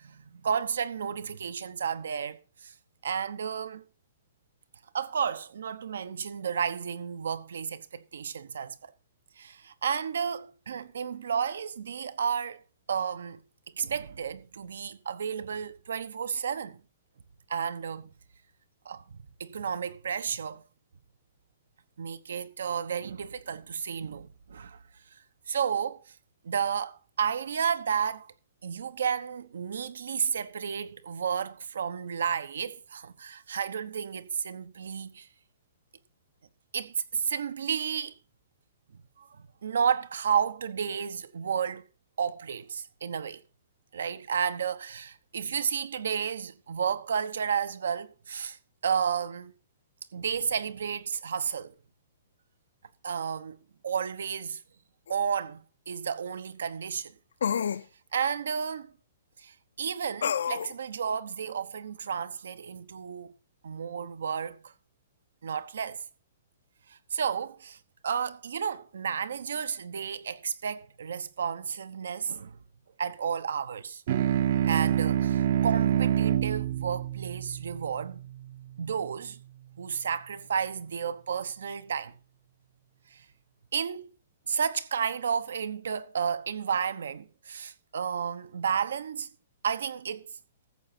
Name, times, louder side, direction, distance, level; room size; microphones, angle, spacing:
voice 1, 0.0-2.7 3.0-3.8 4.9-8.8 9.4-12.6 12.9-13.4 13.7-16.8 17.5-18.1 18.8-19.0 19.4-20.6 22.0-24.8 25.5-26.0 26.4-28.3 28.6-35.3 36.7-38.1 39.2-41.8 42.2-43.4 43.9-49.5 50.1-51.7 53.0-53.6 53.8-54.6 55.1-57.1 58.1-58.9 59.4-63.3 63.6-64.7 65.4-66.0 66.9-67.8 68.0-72.6 73.0-74.0 74.6-78.3 78.8-79.4 79.8-82.1 83.1-83.2 83.7-84.0 84.5-89.3 89.6-90.3, right 7 dB, 90° right, 1.0 m, -32 dB
sound 1, 55.1-55.2 57.4-57.8 60.2-60.7, left 7 dB, 85° left, 0.6 m, -28 dB
sound 2, 74.1-78.9, right 10 dB, 50° right, 0.7 m, -27 dB
14.0 x 7.7 x 4.4 m
hypercardioid pair, 165°, 0 cm